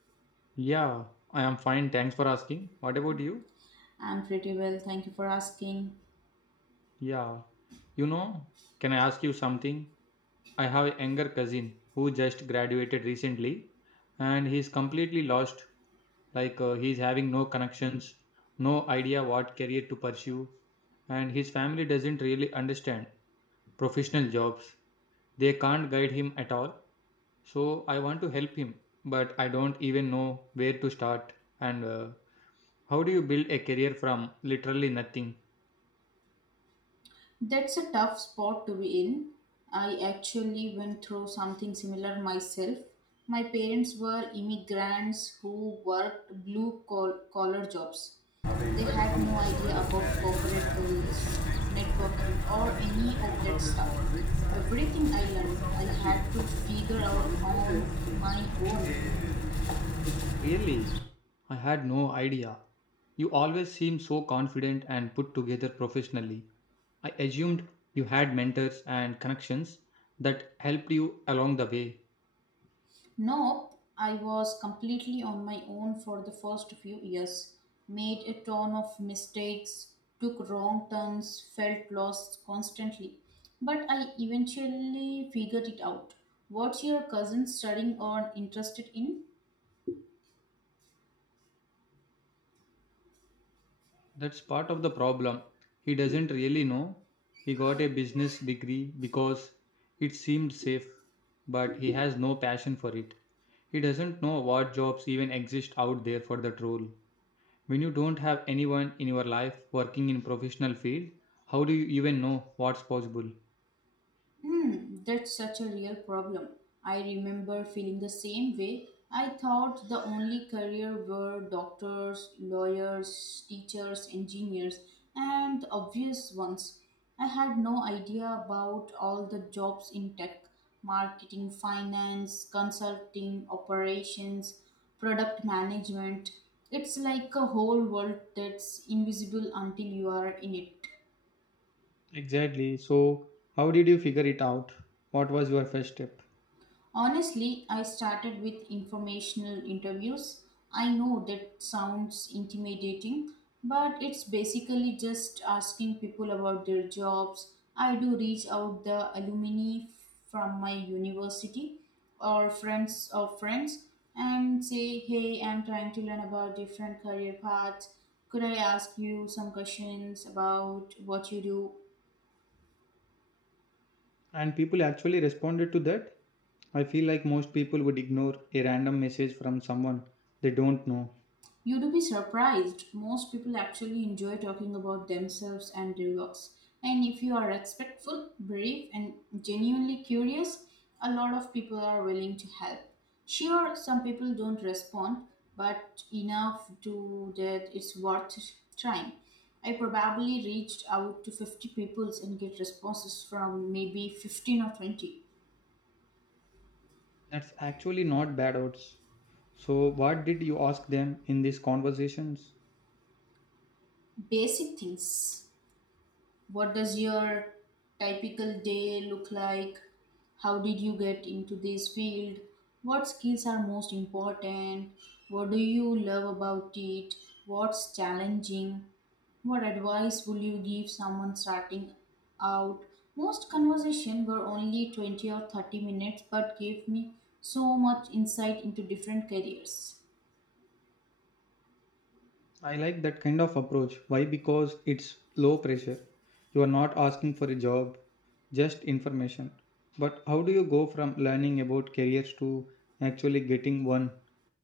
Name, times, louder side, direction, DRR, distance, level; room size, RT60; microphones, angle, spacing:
voice 1, 0.6-1.1 1.3-3.4 7.0-7.4 8.0-8.4 8.8-9.9 10.6-13.6 14.2-15.7 16.3-18.1 18.6-20.5 21.1-23.1 23.8-24.7 25.4-26.7 27.5-28.7 29.0-31.2 31.6-32.1 32.9-35.3 60.4-60.9 61.5-62.6 63.2-66.4 67.0-67.6 68.0-69.8 70.2-71.9 94.2-95.4 95.9-96.9 97.5-99.5 100.0-100.8 101.5-103.0 103.7-106.9 107.7-111.1 111.5-113.3 142.1-143.2 143.6-144.8 145.1-146.1 174.3-176.0 176.7-180.0 180.4-181.1 207.3-208.9 209.6-212.4 242.6-246.0 246.5-247.9 248.5-249.5 249.9-252.6 253.0-254.1, left 3 dB, 35° left, 8 dB, 0.5 m, -30 dB
voice 2, 4.0-6.0 10.5-10.6 37.4-39.3 39.7-42.8 43.3-48.1 48.7-51.4 51.7-53.9 54.5-59.0 73.2-73.7 74.0-77.5 77.9-79.8 80.2-83.1 83.6-86.0 86.5-89.2 89.9-90.0 96.0-96.2 97.5-97.8 98.1-98.4 101.7-102.0 114.4-116.5 116.8-124.8 125.1-126.7 127.2-130.3 130.8-134.5 135.0-136.3 136.7-141.0 146.9-150.3 150.7-153.3 153.6-157.5 157.8-159.9 160.3-161.7 162.2-163.8 164.1-167.8 168.3-171.7 181.7-186.5 186.8-190.6 191.0-192.8 193.3-195.2 195.6-195.8 196.1-198.5 198.8-199.1 199.6-205.1 214.2-215.4 216.5-217.5 218.0-219.8 220.4-222.4 222.8-228.9 229.4-231.9 232.4-232.8 233.2-237.1 237.4-239.9, right 1 dB, 25° right, 1 dB, 2.2 m, -33 dB
Chirp tweet, 48.4-61.0, equal, 70° left, 1.6 m, -30 dB
17.5 x 8.6 x 2.3 m, 0.39 s
head